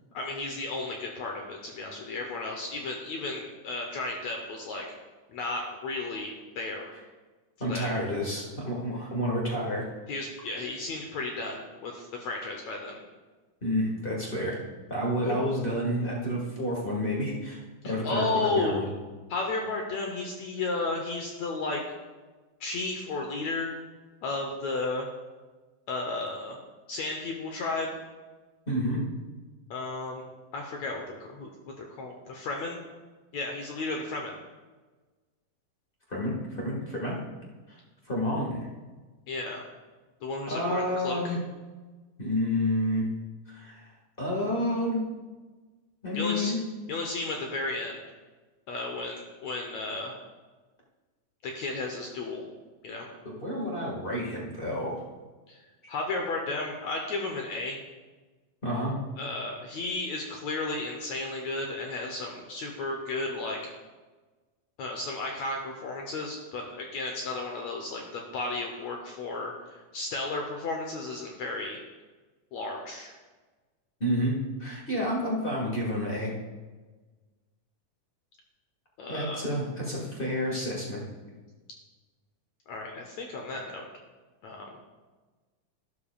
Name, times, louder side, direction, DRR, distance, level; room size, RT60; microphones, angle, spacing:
voice 1, 0.1-4.9 5.3-6.9 7.6-7.9 10.1-13.0 15.2-15.5 17.8-18.8 19.3-21.8 22.6-23.7 24.2-25.1 25.9-26.6 26.9-27.9 29.7-30.2 30.5-31.5 31.8-32.8 33.3-34.4 39.3-39.6 40.2-41.4 46.1-46.5 46.9-48.0 48.7-50.1 51.4-52.4 52.8-53.1 55.5-55.6 55.9-57.8 59.2-63.7 64.8-71.8 72.5-73.1 79.0-79.4 82.7-83.8 84.4-84.7, left 3 dB, 75° left, 1 dB, 1.7 m, -33 dB
voice 2, 7.6-9.9 13.6-14.6 14.9-18.8 28.7-29.0 36.1-37.2 37.7-37.8 38.0-38.7 40.5-41.4 42.2-43.1 43.5-43.9 44.2-45.1 46.0-46.6 53.2-55.0 58.6-59.0 74.0-76.3 79.1-81.0, equal, 40° left, -3 dB, 0.7 m, -29 dB
12.5 x 12.0 x 2.3 m, 1.3 s
omnidirectional pair, 4.0 m